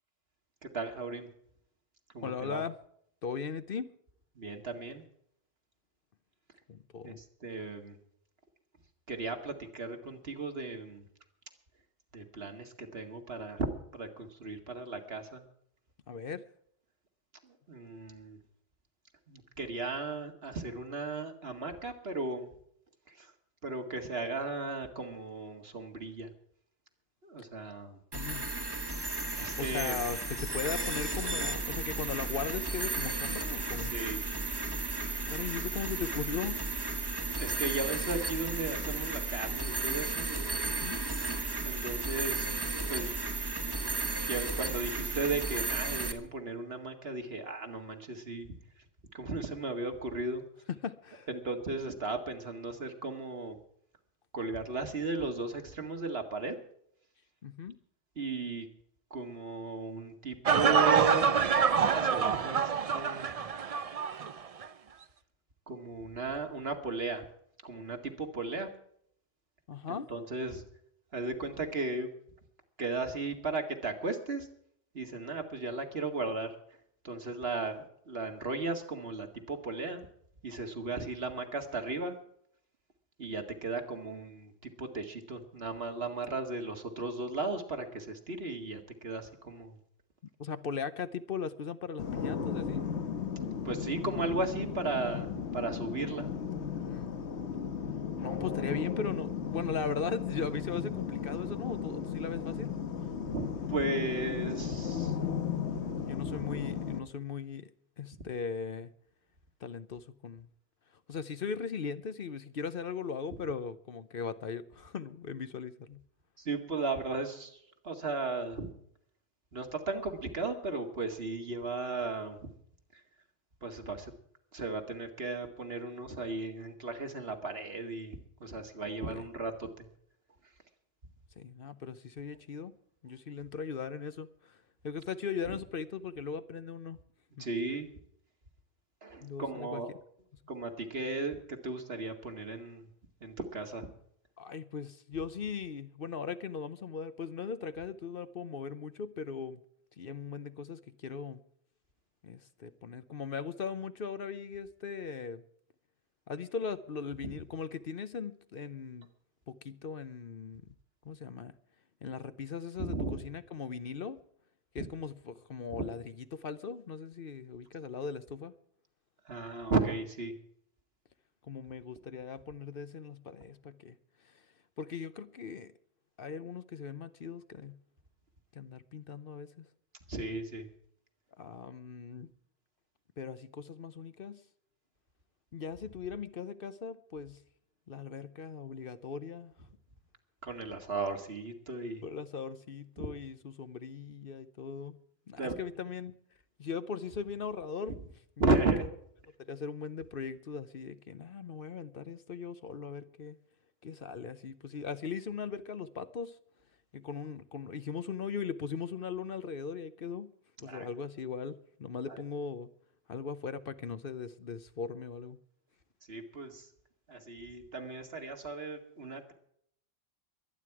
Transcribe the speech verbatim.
¿Qué tal, Jaurim? ¿Cómo Hola, te va? hola, ¿todo bien y ti? Bien también. Con todo. Este, quería platicar contigo de, de planes que tengo para, para construir para la casa. A ver, Mm, Quería hacer una hamaca, pero, pero que se haga como sombrilla. O sea, o este, sea, que se pueda poner como, o sea, que cuando la guardes quede como sombra o como. sí, Ahora, ¿y eso cómo se te ocurrió? es que ya ves aquí donde hacemos la carne y todo eso. Ujú. Entonces, pues ya cuando dijiste de que ah, deberían poner una hamaca, dije, ah, no manches, sí, como no se me había ocurrido. Entonces estaba pensando hacer como colgarla así de los dos extremos de la pared Ujú. y como un tipo... ¿Cómo se llama este? Como una, una polea, como una tipo polea. Ajá. Entonces, haz de cuenta que queda así para que te acuestes y dices, nada, pues ya la quiero guardar. Entonces la, la enrollas como la tipo polea y se sube así la hamaca hasta arriba y ya te queda como un tipo techito. Nada más la amarras de los otros dos lados para que se estire y ya te queda así como, O sea, poleaca tipo las que usan para las piñatas y así. pues sí, como algo así para, para subirla. Mm. No, pues estaría bien, pero no. Bueno, la verdad, yo, a mí se me hace complicado eso, ¿no? ¿O tú, tú sí la ves fácil? Pues Yo no soy muy, yo no soy muy, este, talentoso con. O sea, sí soy resiliente, si, si quiero hacer algo lo hago, pero como que batallo ¿no? en visualizarlo. sí, pues la verdad es, o sea, no está tan complicado, pero pues sí lleva, pues va a ser- se va a tener que poner unos ahí anclajes en la pared y, o sea, sí va a llevar un Ok. ratote. Sí, nada, pero sí se oye chido. Yo sí le entro a ayudar en eso. Creo que está chido ayudar en esos proyectos porque luego aprende uno. Sí, Luego sale cualquier como, cosa. como a ti, ¿qué, qué te gustaría poner en, en tu casa? Ay, pues yo sí, bueno, ahora que nos vamos a mudar, pues no es nuestra casa, entonces no la puedo mover mucho, pero sí hay un montón de cosas que quiero, este, poner. Como me ha gustado mucho, ahora vi este, ¿has visto lo, lo del vinil? Como el que tienes en, en poquito en, ¿cómo se llama? En las repisas esas de tu cocina como vinilo, que es como, si fu- como ladrillito falso, no sé si ubicas al lado de la estufa. Ah, ok, sí. Como me gustaría poner de ese en las paredes para que. Porque yo creo que hay algunos que se ven más chidos que, que andar pintando a veces. Sí, sí. Am, pero así cosas más únicas. Ya si tuviera mi casa a casa, pues la alberca obligatoria, Con el asadorcito y... con el asadorcito y su sombrilla y todo. Nah, es que a mí también, yo de por sí soy bien ahorrador. Yo creo que me gustaría hacer un buen de proyectos así de que, nada, me voy a aventar esto yo solo a ver qué, qué sale. Así, pues sí, así le hice una alberca a los patos. Y con un, con- hicimos un hoyo y le pusimos una lona alrededor y ahí quedó. Pues Ah, algo así igual. Nomás le pongo algo afuera para que no se des- desforme o algo. sí, pues así también estaría suave una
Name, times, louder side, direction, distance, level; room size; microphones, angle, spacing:
voice 1, 0.6-1.3 2.1-2.6 4.4-5.1 7.0-8.0 9.1-11.1 12.1-15.4 17.4-18.4 19.3-22.5 23.1-23.3 23.6-26.3 27.2-28.0 29.4-30.0 33.8-34.2 37.4-40.7 41.6-42.6 42.9-43.1 44.3-48.6 49.1-50.4 51.3-53.6 54.3-56.5 58.2-58.7 59.1-63.5 65.7-67.3 67.6-68.7 69.9-70.6 71.1-72.1 72.8-74.5 74.9-76.6 77.0-80.1 80.4-82.2 83.2-89.8 93.4-96.3 103.3-105.3 106.2-106.4 116.4-118.7 119.5-122.5 122.9-123.0 123.6-124.1 124.5-129.9 130.4-130.5 137.4-137.9 139.0-139.9 140.5-142.9 143.2-143.9 157.2-157.3 162.8-163.2 164.8-164.9 165.7-165.9 169.3-170.3 180.1-180.7 190.4-192.0 193.0-193.1 195.4-195.6 198.4-198.9 210.6-210.9 212.1-212.2 216.1-216.7 217.1-219.3, right 3 dB, 65° right, 2.2 m, -36 dB
voice 2, 2.2-2.8 3.2-3.9 6.7-7.2 16.1-16.5 28.1-28.5 29.6-33.9 35.0-36.6 40.6-41.0 50.8-51.3 57.4-57.8 69.7-70.1 90.4-92.9 96.9-97.1 98.2-102.7 103.0-103.1 106.1-107.7 108.0-108.9 109.6-110.5 111.1-116.0 129.1-129.3 131.4-132.7 133.0-137.0 137.4-137.5 139.2-139.8 144.4-149.6 150.0-151.4 152.2-155.4 156.3-159.1 159.5-160.6 161.0-161.5 162.0-164.2 164.7-166.0 166.3-168.5 171.5-174.0 174.2-174.3 174.8-175.7 176.2-177.8 178.5-179.7 181.4-182.3 183.2-184.4 185.5-187.4 187.9-189.5 192.0-195.0 195.3-196.2 196.6-197.9 198.5-198.6 199.4-203.4 203.8-206.4 206.9-210.3 210.6-212.7 213.1-215.4, left 6 dB, 60° left, 0.9 m, -39 dB
sound 1, 28.1-46.1, right 3 dB, 20° right, 1.3 m, -34 dB
sound 2, 60.5-64.3 64.6-64.7, right 6 dB, 45° right, 0.6 m, -26 dB
Barrow Guerney Atmosphere, 92.0-107.0, left 7 dB, 90° left, 1.4 m, -35 dB
23.0 x 9.5 x 4.7 m
omnidirectional pair, 1.1 m